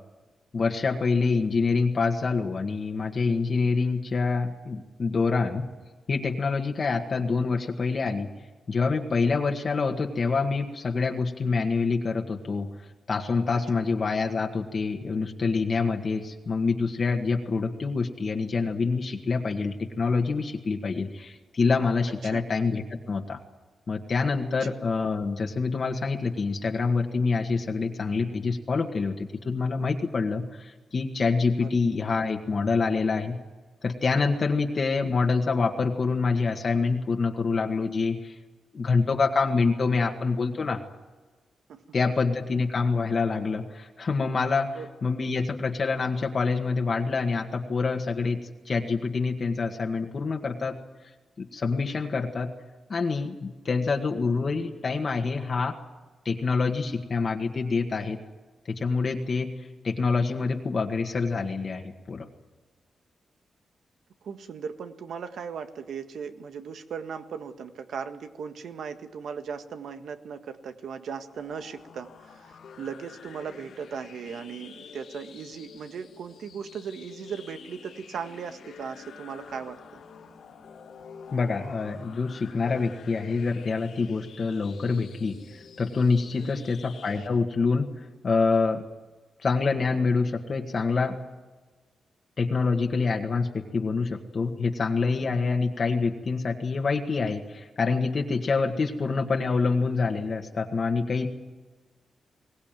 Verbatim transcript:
वर्षा पहिले engineering pass झालो आणि माझ्या इंजिनिअरिंगच्या दौरान ही टेक्नॉलॉजी काय आता दोन वर्ष पहिले आली. जेव्हा मी पहिल्या वर्षाला होतो, तेव्हा मी सगळ्या गोष्टी मॅन्युअली करत होतो. तासोनतास माझे वाया जात होते नुसतं लिहिण्यामध्येच. मग मी दुसऱ्या ज्या प्रोडक्टिव्ह गोष्टी आणि ज्या नवीन मी शिकल्या पाहिजे, टेक्नॉलॉजी मी शिकली पाहिजे, तिला मला शिकायला टाईम भेटत नव्हता. मग त्यानंतर अ, जसं मी तुम्हाला सांगितलं, की Instagramवरती मी असे सगळे चांगले पेजेस फॉलो केले होते. तिथून मला माहिती पडलं, की ChatGPT हा एक मॉडेल आलेला आहे. तर त्यानंतर मी ते मॉडेलचा वापर करून माझी असाइनमेंट पूर्ण करू लागलो. जे घंटो का काम मिनिटो में आपण बोलतो ना, त्या पद्धतीने काम व्हायला लागलं. मग मला मग मी याचं प्रचलन आमच्या कॉलेजमध्ये वाढलं आणि आता पोरं सगळेच ChatGPTने त्यांचं असाइनमेंट पूर्ण करतात, सबमिशन करतात आणि त्यांचा जो उर्वरित टाईम आहे, हा टेक्नॉलॉजी शिकण्यामागे ते देत आहेत. त्याच्यामुळे ते टेक्नॉलॉजीमध्ये खूप अग्रेसर झालेले आहेत पोरं. खूप सुंदर. पण तुम्हाला काय वाटतं, की याचे म्हणजे दुष्परिणाम पण होतात का? कारण की कोणतीही माहिती तुम्हाला जास्त मेहनत न करता किंवा जास्त न शिकता लगेच तुम्हाला भेटत आहे आणि त्याचा ईझी म्हणजे कोणती गोष्ट जर ईझी जर भेटली, तर ती चांगली असते का, असं तुम्हाला काय वाटतं? बघा अ, जो शिकणारा व्यक्ती आहे, जर त्याला ती गोष्ट लवकर भेटली, तर तो निश्चितच त्याचा फायदा उचलून अ, चांगलं ज्ञान मिळवू शकतो. एक चांगला टेक्नॉलॉजिकली एडवान्स व्यक्ती बनू शकतो. हे चांगलंही आहे आणि काही व्यक्तींसाठी हे वाईटही आहे. कारण की ते त्याच्यावरतीच पूर्णपणे अवलंबून झालेले असतात. मग आणि काही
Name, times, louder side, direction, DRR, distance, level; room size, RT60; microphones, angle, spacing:
voice 1, 0.5-5.6 6.1-8.3 8.7-12.7 13.1-23.4 23.9-33.4 33.8-38.3 38.7-40.8 41.9-48.4 48.7-50.8 51.4-52.5 52.9-55.8 56.3-58.2 58.8-59.5 59.8-62.3 81.3-87.9 88.2-88.8 89.4-91.2 92.4-101.3, left 4 dB, 45° left, 3 dB, 1.8 m, -26 dB
voice 2, 13.5-13.8 22.2-22.4 24.6-24.7 31.6-31.7 41.7-41.8 44.7-44.9 53.7-53.8 64.2-80.0 86.4-86.7, right 6 dB, 85° right, 8 dB, 1.6 m, -38 dB
sound 1, 71.3-87.3, left 6 dB, 80° left, 3.3 m, -48 dB
22.5 x 18.0 x 9.2 m, 1.3 s
cardioid pair, 110°, 0 cm